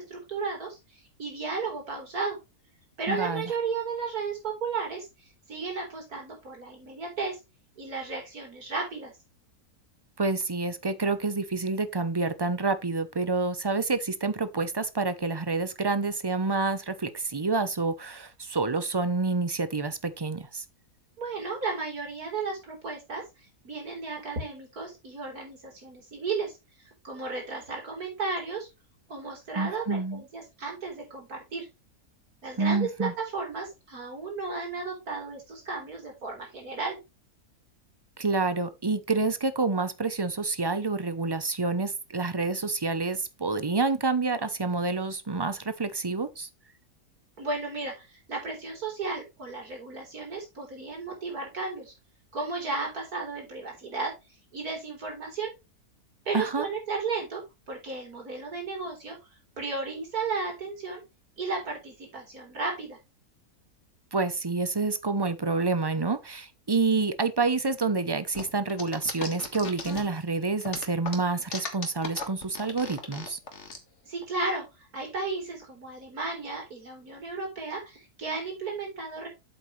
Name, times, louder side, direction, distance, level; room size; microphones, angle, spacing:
voice 1, 0.0-2.4 3.0-7.4 7.8-9.1 21.2-23.2 23.6-26.5 27.0-28.7 29.1-31.7 32.4-37.0 47.4-51.9 52.3-54.1 54.5-55.5 56.3-57.4 57.7-59.2 59.6-61.0 61.4-63.0 74.0-79.3, right 4 dB, 75° right, 4.5 m, -34 dB
voice 2, 3.1-3.5 10.2-20.6 29.6-30.2 32.6-33.1 38.2-46.5 56.3-56.7 64.1-73.4, right 3 dB, 25° right, 0.5 m, -28 dB
sound 1, 68.3-70.2 70.6-73.8, left 4 dB, 50° left, 2.0 m, -37 dB
8.2 x 8.0 x 3.2 m
omnidirectional pair, 1.6 m